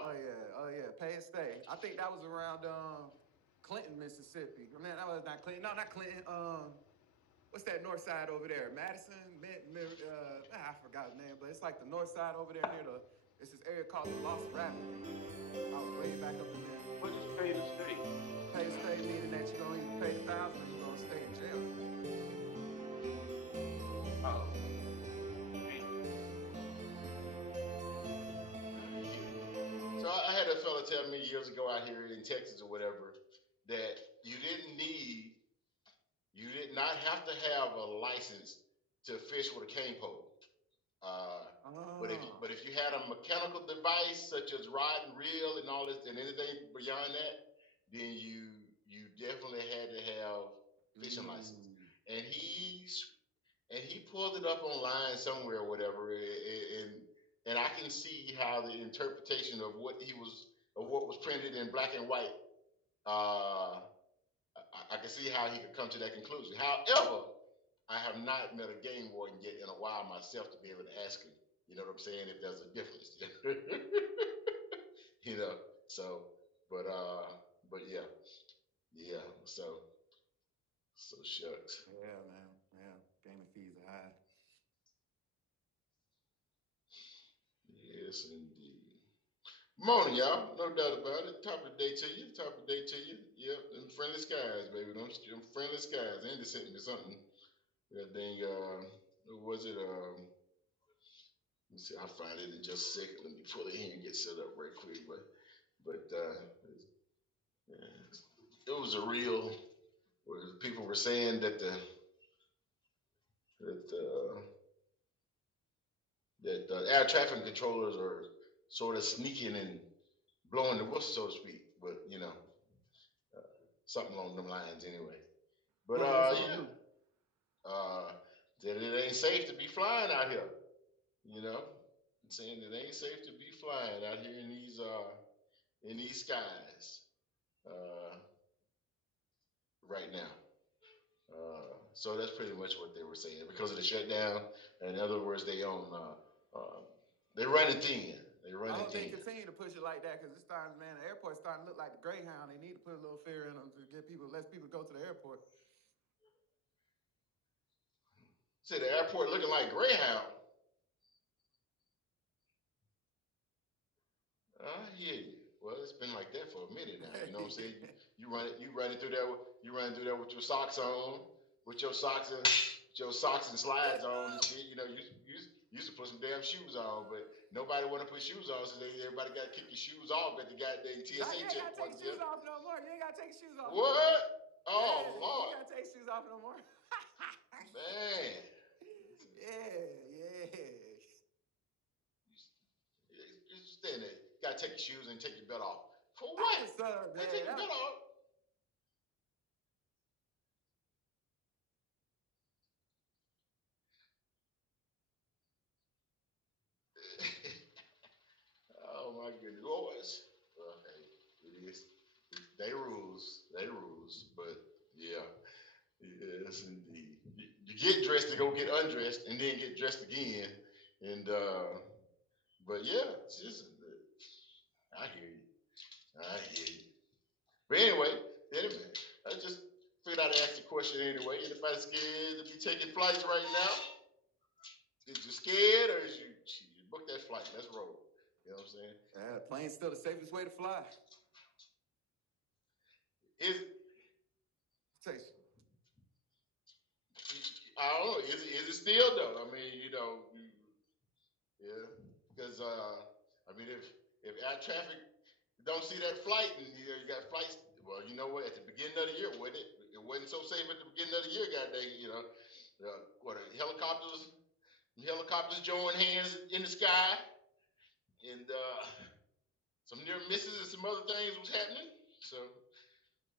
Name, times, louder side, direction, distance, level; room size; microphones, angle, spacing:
voice 1, 0.0-3.1 3.6-6.8 7.5-13.0 13.4-15.0 15.7-16.9 18.5-21.7 41.6-42.4 50.9-51.9 81.9-84.1 125.9-126.7 148.7-155.4 167.0-167.9 173.8-174.4 176.9-177.3 179.3-179.7 181.2-184.1 184.7-187.8 188.8-191.2 196.4-197.7 239.1-241.0 245.0-245.3, right 9 dB, 65° right, 0.8 m, -44 dB
sound 1, 14.0-30.0, right 2 dB, 25° right, 1.7 m, -43 dB
voice 2, 17.0-18.5 24.2-25.0 25.6-27.1, left 8 dB, 75° left, 1.1 m, -45 dB
voice 3, 28.7-29.5 30.0-33.1 33.7-35.3 36.3-38.6 39.0-40.2 41.0-41.5 42.0-47.3 47.9-50.5 51.0-51.5 51.8-53.1 53.7-57.0 57.5-60.4 60.8-62.3 63.1-63.8 64.7-67.2 67.9-71.2 71.7-74.3 75.0-75.6 75.9-76.2 76.7-77.4 77.6-78.4 78.9-79.8 81.0-81.8 86.9-87.3 87.7-88.8 89.4-97.5 97.9-98.9 99.3-100.2 101.1-101.3 101.7-105.6 105.9-106.8 107.7-108.2 108.7-109.6 110.3-111.9 113.6-114.5 116.4-118.3 118.7-119.8 120.4-122.4 123.3-123.4 123.9-125.2 125.9-126.6 127.6-130.5 131.2-131.7 132.3-135.2 135.8-137.0 137.6-138.2 139.8-140.4 140.8-141.0 141.3-146.2 146.5-146.8 147.3-149.1 158.6-160.3 164.6-165.4 165.6-167.9 168.2-169.4 169.6-171.2 171.7-175.5 175.7-182.2 183.7-184.3 184.7-185.5 187.7-188.6 192.4-192.5 193.1-195.8 196.2-196.6 197.2-197.9 207.0-207.6 208.7-210.2 210.6-211.1 211.4-211.8 212.3-214.6 214.9-221.8 222.6-224.6 224.9-225.4 225.8-226.9 227.7-228.2 228.5-229.6 230.0-234.0 234.6-234.8 235.1-238.0 238.5-238.9 241.3-241.5 243.4-243.6 247.2-250.5 251.6-251.9 252.4-253.0 253.5-253.9 254.2-255.0 255.6-264.3 265.0-267.3 268.2-269.1 269.9-271.9 272.2-272.5 272.7-272.9, left 2 dB, 15° left, 2.1 m, -38 dB
11.0 x 9.9 x 2.4 m
cardioid pair, 90°, 30 cm